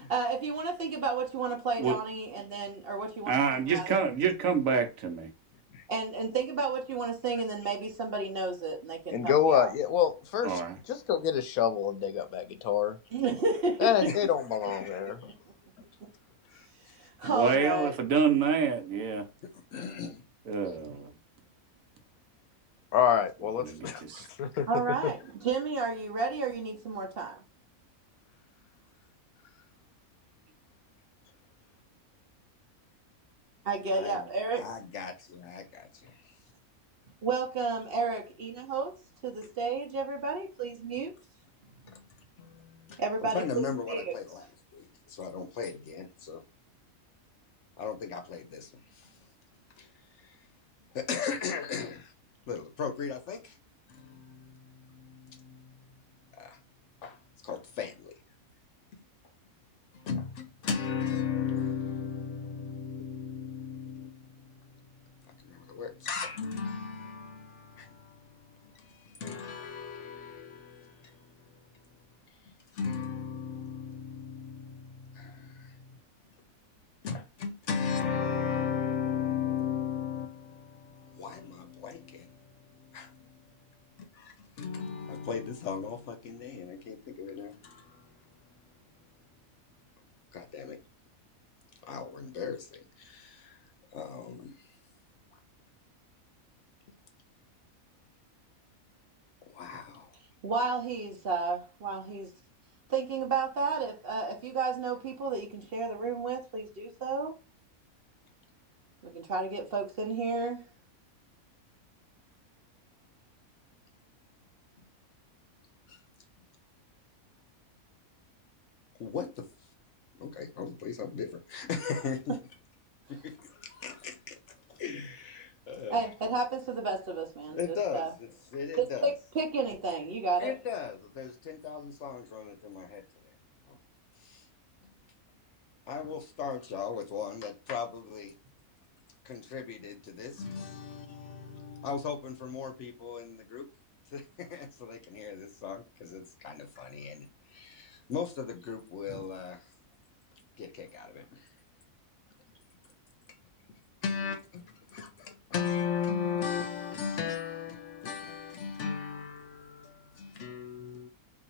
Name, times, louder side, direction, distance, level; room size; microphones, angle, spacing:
voice 1, 0.0-4.0 5.9-9.7 13.1-13.9 17.0-17.9 24.7-27.4 33.7-34.7 37.2-38.9 39.2-41.1 43.0-43.4 43.9-44.1 100.4-102.3 102.9-107.3 109.0-110.6 125.9-128.1 128.8-130.5, right 4 dB, 50° right, 0.8 m, -32 dB
voice 2, 3.3-5.3 10.4-10.8 17.2-19.2 20.5-21.1 23.6-24.3, right 6 dB, 70° right, 1.1 m, -27 dB
voice 3, 9.1-10.6 10.9-13.0 13.8-15.2 22.9-24.7, left 9 dB, 85° left, 1.1 m, -27 dB
voice 4, 14.0-15.4 19.4-20.3 33.9-34.3 34.6-36.3 39.4-39.5 41.8-42.1 42.4-46.4 47.8-49.3 49.8-50.5 50.9-52.1 52.5-53.6 53.9-55.8 56.3-56.6 57.0-57.2 57.4-58.2 58.9-59.0 59.9-76.0 77.0-83.5 84.0-89.3 90.3-90.8 91.8-93.6 93.9-94.8 96.9-97.0 99.5-100.2 114.8-114.9 115.9-116.0 119.0-119.5 120.2-122.4 123.1-126.1 127.5-129.1 130.4-133.3 133.7-133.8 134.2-134.5 134.8-134.9 135.9-138.3 139.2-143.7 144.1-149.7 150.6-151.5 153.7-161.1, left 6 dB, 60° left, 0.9 m, -37 dB
2.8 x 2.7 x 3.9 m
omnidirectional pair, 1.5 m